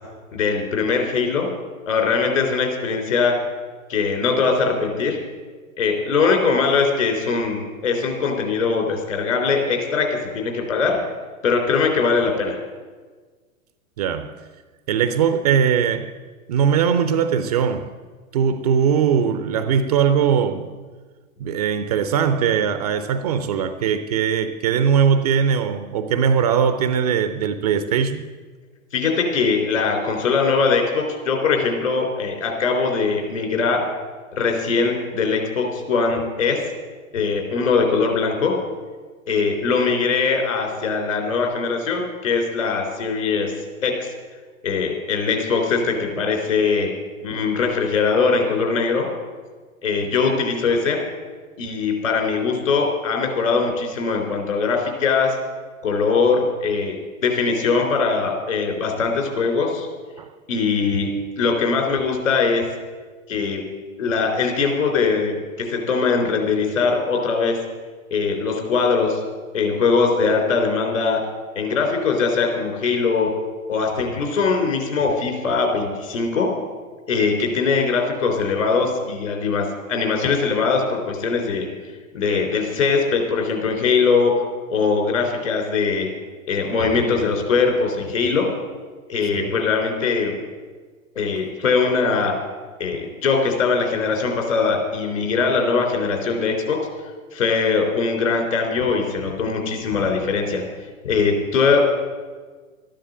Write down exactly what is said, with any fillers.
del primer Halo. Uh, realmente es una experiencia que no te vas a repetir. Eh, lo único malo es que es un, es un contenido descargable extra que se tiene que pagar, pero créeme que vale la pena. Ya. El Xbox eh, no me llama mucho la atención. ¿Tú, tú le has visto algo eh, interesante a, a esa consola? ¿Qué, qué- qué de nuevo tiene o, o qué mejorado tiene de- del PlayStation? Fíjate que la consola nueva de Xbox, yo por ejemplo eh, acabo de migrar recién del Xbox One S, eh, uno de color blanco, eh, lo migré hacia la nueva generación, que es la Series X, eh, el Xbox este que parece un refrigerador en color negro. Eh, yo utilizo ese y para mi gusto ha mejorado muchísimo en cuanto a gráficas, color, eh, definición para eh, bastantes juegos, y lo que más me gusta es que la- el tiempo de, que se toma en renderizar otra vez eh, los cuadros en juegos de alta demanda en gráficos, ya sea como Halo o hasta incluso un mismo FIFA veinticinco, eh, que tiene gráficos elevados y anima- animaciones elevadas por cuestiones de, de- del césped, por ejemplo en Halo, o gráficas de eh, movimientos de los cuerpos en Halo. Eh, pues realmente eh, fue una... eh, yo que estaba en la generación pasada y migrar a la nueva generación de Xbox fue un gran cambio y se notó muchísimo la diferencia. Eh, ¿tú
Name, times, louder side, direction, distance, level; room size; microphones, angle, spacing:
voice 1, 0.3-1.5 1.9-3.4 3.9-5.2 5.8-11.0 11.4-12.6 28.9-33.8 34.3-36.6 37.1-38.6 39.3-43.5 43.8-44.1 44.6-46.9 47.2-49.1 49.8-51.0 51.6-55.3 55.8-59.9 60.5-61.1 61.4-62.6 63.3-63.6 64.0-67.6 68.1-69.2 69.5-71.2 71.6-73.3 73.7-76.5 77.1-81.7 82.1-84.4 84.7-86.1 86.5-88.5 89.1-90.3 91.2-92.3 92.8-96.8 97.3-100.6 101.0-101.8, left 5 dB, 60° left, 3.8 m, -21 dB
voice 2, 14.0-14.4 14.9-16.1 16.5-17.9 18.3-20.7 21.4-28.2 60.2-60.3 89.3-89.5, right 7 dB, 30° right, 0.5 m, -20 dB
13.5 x 10.5 x 7.5 m
figure-of-eight pair, 105°, 43 cm